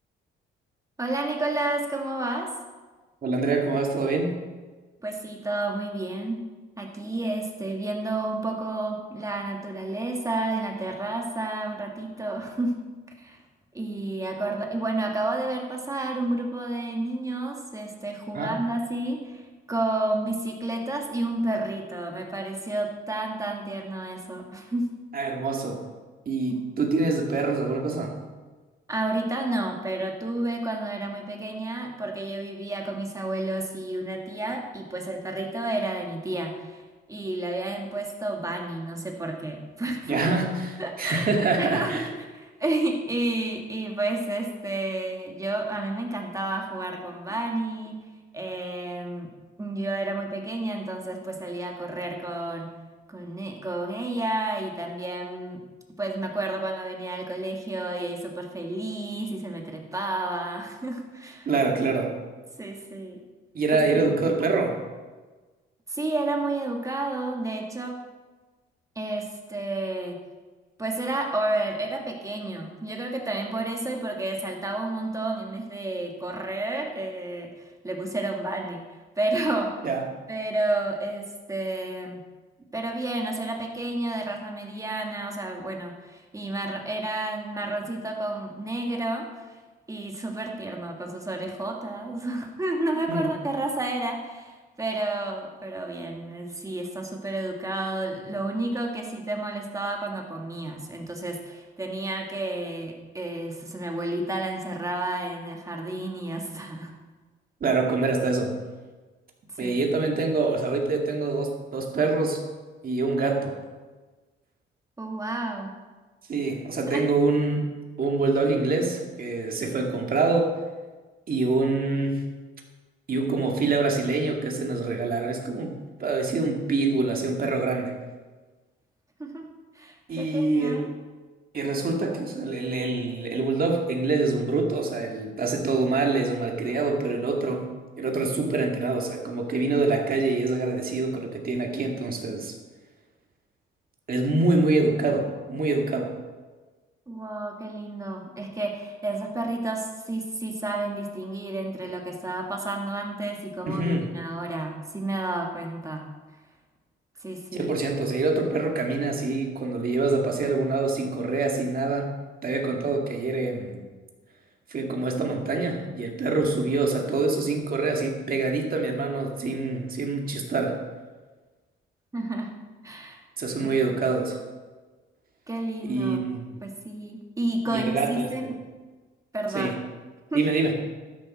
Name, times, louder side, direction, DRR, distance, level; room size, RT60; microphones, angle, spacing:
voice 1, 1.0-2.5 5.0-6.4 6.8-12.8 13.2-13.4 13.7-24.9 26.5-26.6 28.9-36.8 37.1-40.2 40.8-41.3 41.6-48.0 48.3-49.3 49.6-52.7 53.1-55.6 56.0-61.5 62.6-63.2 63.9-64.0 65.9-68.0 69.0-70.2 70.8-77.5 77.8-78.8 79.2-79.8 80.3-82.2 82.7-89.5 89.9-106.9 109.6-109.8 115.0-115.7 116.9-117.0 129.2-129.5 129.8-130.9 147.1-156.0 157.2-157.7 172.1-172.5 172.8-173.2 173.6-174.0 175.5-176.2 176.6-178.5 179.3-179.8 180.3-180.5, right 2 dB, 15° right, 1 dB, 2.0 m, -31 dB
voice 2, 3.2-4.3 18.3-18.5 25.1-25.8 26.3-28.2 40.0-42.1 61.5-62.1 63.5-64.8 79.8-80.0 93.1-93.3 107.6-108.5 109.6-112.4 112.8-113.6 116.3-117.7 118.0-120.5 121.3-122.2 123.1-125.7 126.0-127.9 130.1-130.8 131.5-137.7 138.0-142.5 144.1-146.1 153.6-154.1 157.5-162.1 162.4-163.8 164.7-170.8 173.4-174.4 175.8-176.5 177.7-178.5 179.5-179.7 180.3-180.7, right 3 dB, 45° right, 2 dB, 2.1 m, -25 dB
13.0 x 10.5 x 4.3 m, 1.3 s
cardioid pair, 120°, 21 cm